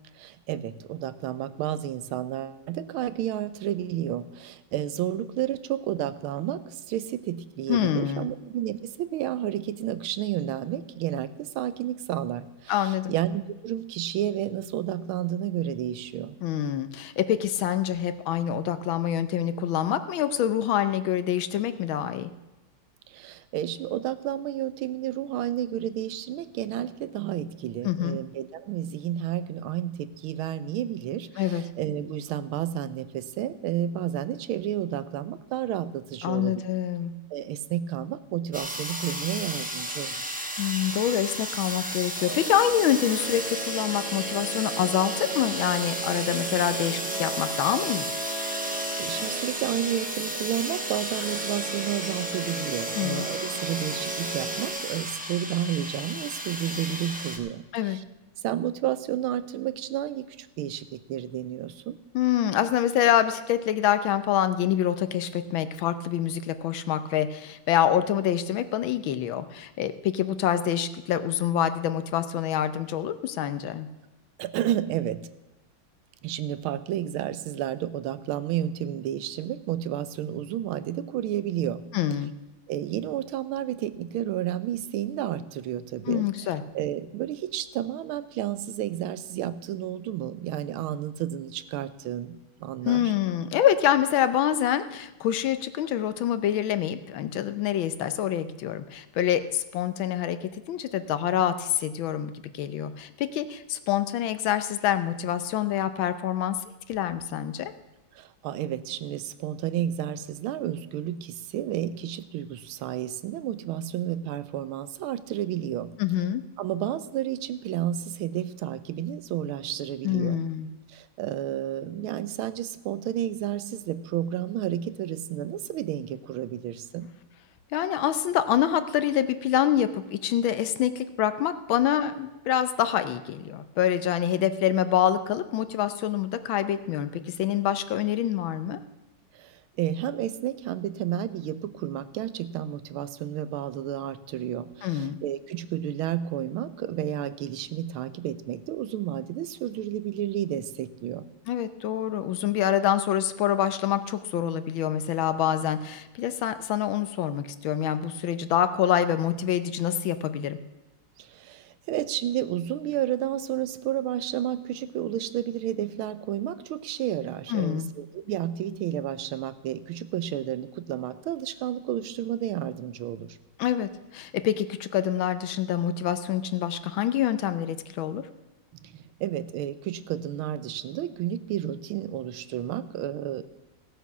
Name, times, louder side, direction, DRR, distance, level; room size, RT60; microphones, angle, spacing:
voice 1, 0.1-16.4 23.1-36.6 37.3-40.2 48.6-58.0 58.4-62.0 74.4-75.3 76.2-81.9 82.7-86.3 86.7-93.1 108.1-116.0 116.6-120.4 120.9-127.1 139.3-151.3 161.2-173.4 178.8-183.4, right 11 dB, 80° right, 14 dB, 1.5 m, -31 dB
voice 2, 7.7-8.3 12.7-13.1 16.4-22.3 27.8-28.2 31.4-31.6 36.2-37.1 40.6-48.1 52.9-53.3 57.7-58.0 62.1-73.9 81.9-82.3 86.1-86.6 92.9-106.6 106.9-107.7 116.0-116.4 120.0-120.7 127.7-138.8 144.8-145.2 151.5-160.6 167.5-167.9 173.6-178.2, left 10 dB, 75° left, 12 dB, 1.4 m, -26 dB
sound 1, 38.5-57.4, right 1 dB, 5° right, 0.6 m, -34 dB
sound 2, 42.2-54.7, right 3 dB, 40° left, 5.1 m, -36 dB
16.0 x 8.2 x 6.0 m, 1.1 s
omnidirectional pair, 2.3 m